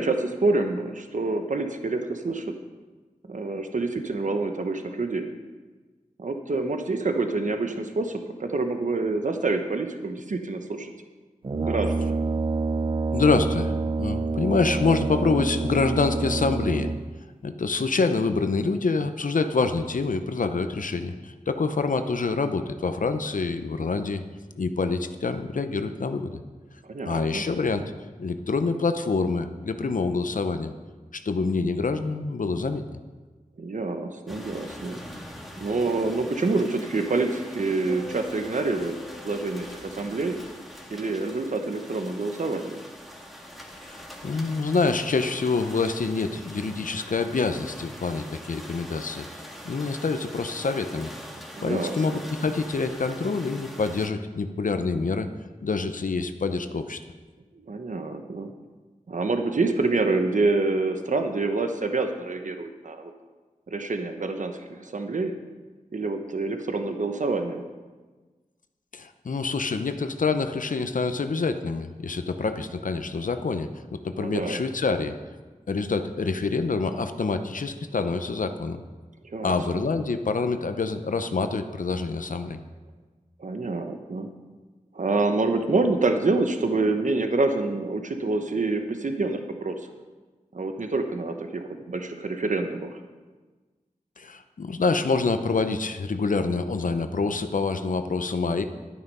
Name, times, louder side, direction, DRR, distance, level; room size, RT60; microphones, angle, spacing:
voice 1, 0.0-2.5 3.3-5.3 6.2-10.9 11.7-12.1 26.8-27.4 33.6-35.0 35.6-39.0 39.2-40.4 40.9-42.8 51.5-52.2 57.6-58.5 59.1-63.1 63.7-65.3 65.9-67.6 74.2-74.6 79.2-79.6 83.4-84.3 84.9-89.7 90.5-93.0, right 3 dB, 65° right, 6 dB, 1.0 m, -27 dB
Brass instrument, 11.4-17.2, right 3 dB, 40° right, 0.5 m, -27 dB
voice 2, 13.1-13.7 14.0-16.9 17.4-24.2 24.6-26.4 27.1-27.8 28.2-30.7 31.1-32.8 43.9-49.3 49.6-51.1 51.6-55.3 55.6-57.0 68.9-73.7 74.0-75.1 75.7-78.8 79.4-82.6 94.2-98.6, left 4 dB, 75° left, 8 dB, 0.7 m, -26 dB
sound 1, 34.3-54.1, equal, ahead, 1.9 m, -43 dB
sound 2, 37.9-42.3 42.6-43.0, left 2 dB, 20° left, 1.9 m, -46 dB
11.5 x 9.6 x 5.5 m, 1.3 s
wide cardioid pair, 65°, 14 cm